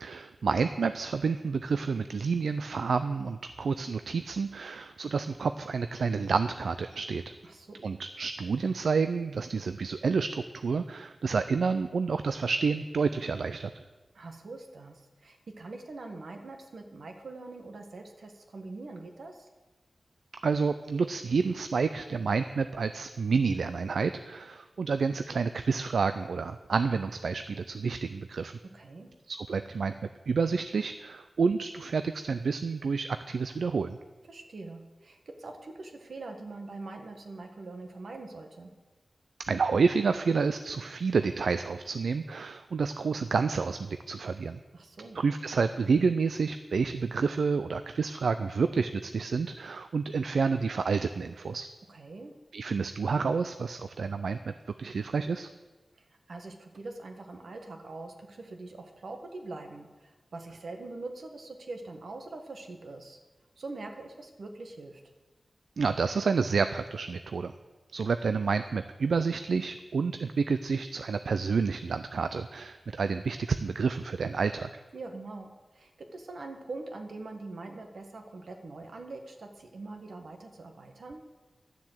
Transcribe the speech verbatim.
Mindmaps verbinden Begriffe mit Linien, Farben und kurzen Notizen, sodass im Kopf eine kleine Landkarte entsteht. Und Studien zeigen, dass diese visuelle Struktur das Erinnern und auch das Verstehen deutlich erleichtert. Ah, so ist das. Wie kann ich denn dann Mindmaps mit Microlearning oder Selbsttests kombinieren? Geht das? Also nutzt jeden Zweig der Mindmap als Mini-Lerneinheit und ergänze kleine Quizfragen oder Anwendungsbeispiele zu wichtigen Begriffen. Okay. So bleibt die Mindmap übersichtlich und du fertigst dein Wissen durch aktives Wiederholen. Verstehe. Gibt es auch typische Fehler, die man bei Mindmaps und Microlearning vermeiden sollte? Ein häufiger Fehler ist, zu viele Details aufzunehmen und das große Ganze aus dem Blick zu verlieren. Ach so. Prüft deshalb regelmäßig, welche Begriffe oder Quizfragen wirklich nützlich sind und entferne die veralteten Infos. Okay. Wie findest du heraus, was auf deiner Mindmap wirklich hilfreich ist? Also ich probiere das einfach im Alltag aus. Begriffe, die ich oft brauche, die bleiben. Was ich selten benutze, das sortiere ich dann aus oder verschiebe es. So merke ich, was wirklich hilft. Na, das ist eine sehr praktische Methode. So bleibt deine Mindmap übersichtlich und entwickelt sich zu einer persönlichen Landkarte mit all den wichtigsten Begriffen für deinen Alltag. Ja, genau. Gibt es dann einen Punkt, an dem man die Mindmap besser komplett neu anlegt, statt sie immer wieder weiter zu erweitern?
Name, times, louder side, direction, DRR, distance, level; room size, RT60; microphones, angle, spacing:
voice 1, 0.0-7.3 7.8-13.8 20.4-28.5 29.3-29.9 30.3-34.0 39.5-44.6 45.1-51.7 52.5-54.5 54.8-55.5 65.8-67.5 67.9-74.7, right 5 dB, 90° right, 10 dB, 0.4 m, -29 dB
voice 2, 7.4-7.8 14.1-19.5 28.6-29.1 34.3-38.7 44.7-45.2 51.9-52.3 55.9-63.2 63.6-65.0 74.9-81.2, right 3 dB, 70° right, 5 dB, 1.6 m, -43 dB
11.5 x 7.4 x 8.0 m, 1.2 s
wide cardioid pair, 100°, 0 cm